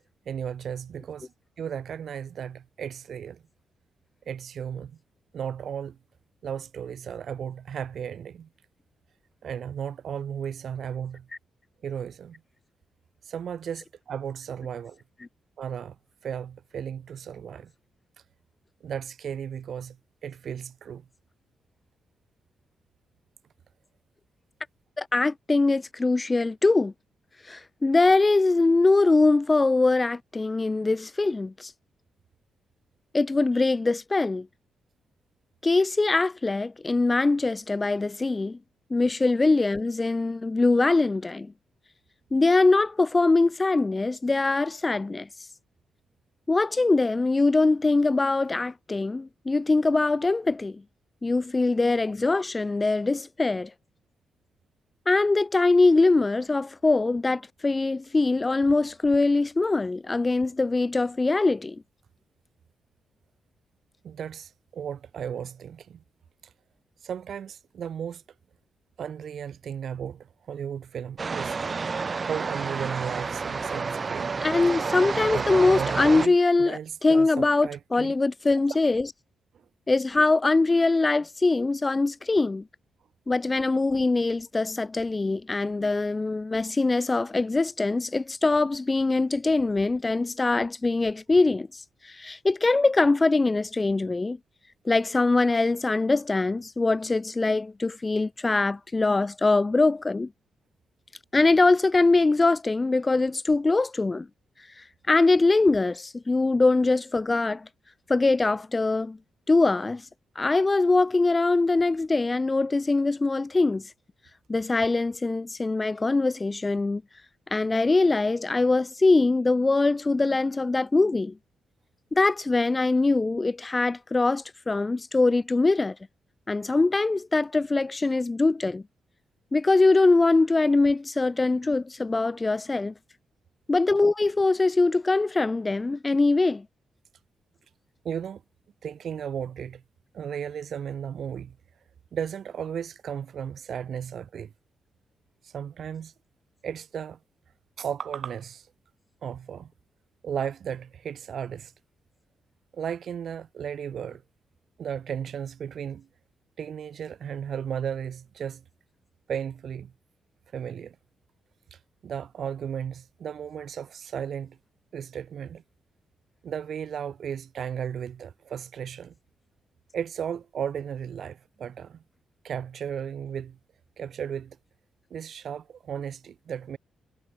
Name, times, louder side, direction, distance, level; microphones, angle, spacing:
voice 1, 0.2-1.3 1.6-3.4 4.3-5.0 5.3-6.0 6.4-8.5 9.4-11.3 11.8-12.4 13.2-15.0 15.6-15.9 16.2-17.7 18.8-20.0 20.2-21.0 64.0-66.0 67.0-68.2 69.0-71.6 72.2-74.4 75.3-78.1 138.0-138.4 138.8-139.8 140.1-141.5 142.1-144.5 145.4-146.1 146.6-147.2 147.8-148.7 149.2-149.7 150.2-151.7 152.7-154.2 154.8-156.1 156.6-158.6 159.3-159.9 160.5-160.9 161.7-164.6 164.9-165.6 166.4-169.1 169.9-172.0 172.4-173.6 174.0-174.6 175.1-176.8, right 8 dB, 65° right, 5.0 m, -35 dB
voice 2, 25.0-26.9 27.5-31.7 33.1-34.5 35.6-38.6 38.9-41.5 42.3-45.3 46.5-50.8 51.2-53.7 55.1-61.8 74.4-79.1 79.9-82.6 83.3-94.4 94.9-100.3 101.3-104.3 104.8-107.7 108.1-109.2 109.5-110.0 110.4-113.8 114.5-117.0 117.5-121.3 122.1-126.0 126.5-128.8 129.5-132.9 133.7-136.6, left 3 dB, 25° left, 0.3 m, -23 dB
sound 1, 71.2-76.3, right 4 dB, 35° right, 1.8 m, -30 dB
cardioid pair, 95°, 0 cm